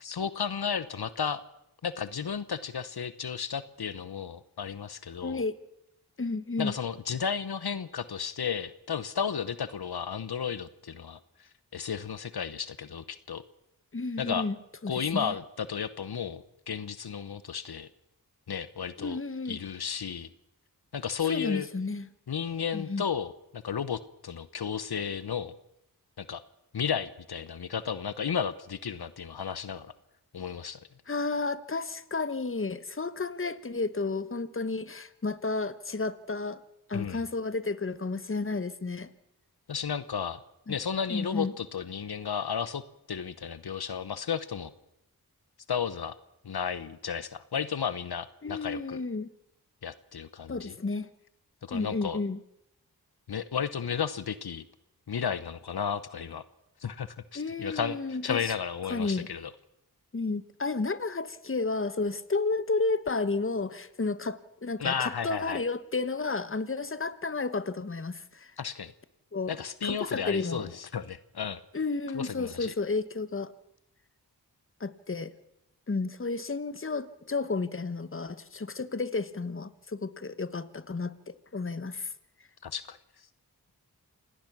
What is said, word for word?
そう考えるとまた、なんか自分たちが成長したっていうのもありますけど、はい。うんうん。なんかその時代の変化として、多分スター・ウォーズが出た頃はアンドロイドっていうのは エスエフ の世界でしたけど、きっと。うんなんか、うん。そうこうですね。今だとやっぱもう現実のものとしてね、割とうんうんうん。いるし、なんかそうそうなんでいうすよね。人間うんうん。となんかロボットの共生のなんか未来みたいな見方もなんか今だとできるなって今話しながら思いましたね。ああ、確かに、そう考えてみると、本当にまた違った、あの、感うん。想が出てくるかもしれないですね。私なんかね、そんなうんにロボットうん。と人間が争ってるみたいな描写は、まあ少なくともスター・ウォーズはないじゃないですか。割とまあみんなう仲良くん。やってる感そうでじ。すね。だかうんうんらなんか、うん。め、割と目指すべき未来なのかなとか今、う今かん、ーん、確喋りながら思いかに。ましたけれど。うん。あ、でもななはちきゅうは、そのストームトレーパーにも、そのか、なんかああ、はいは葛藤があるいはい。よっていうのが、あの描写があったのは良かったと思います。確かに。なんかこう、スピンオフ過去作でありそうででの、すよね。うん。うんうん、過去作の話。そうそうそう、影響があって、うん、そういう新情、情報みたいなのがちょちょくちょくできてきたのは、すごく良かったかなって思います。確かに。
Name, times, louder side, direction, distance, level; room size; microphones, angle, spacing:
voice 1, 0.0-1.4 1.8-5.4 6.6-13.4 14.2-14.5 14.9-17.9 18.5-19.2 19.5-20.3 20.9-21.7 22.3-25.5 26.2-26.4 26.7-29.9 30.3-30.8 36.9-37.2 39.7-40.4 40.7-42.8 43.1-44.7 45.7-46.1 46.4-49.0 49.8-50.7 51.6-52.2 53.3-54.6 55.1-56.4 56.8-59.5 64.8-65.6 68.6-68.9 69.5-71.6 72.1-72.7 82.6-83.0, left 7 dB, 75° left, 0.9 m, -33 dB
voice 2, 5.2-5.6 6.2-6.7 13.9-14.6 14.8-15.3 19.0-19.6 21.2-22.1 22.7-23.0 31.1-36.6 36.9-39.1 40.7-40.8 41.1-41.5 48.4-49.3 50.5-51.1 51.7-52.4 57.3-58.5 58.9-59.3 60.1-68.5 69.3-69.6 69.8-70.7 71.7-73.5 74.8-75.3 75.9-82.1, left 3 dB, 35° left, 1.1 m, -32 dB
27.5 x 18.0 x 6.1 m
wide cardioid pair, 55°, 39 cm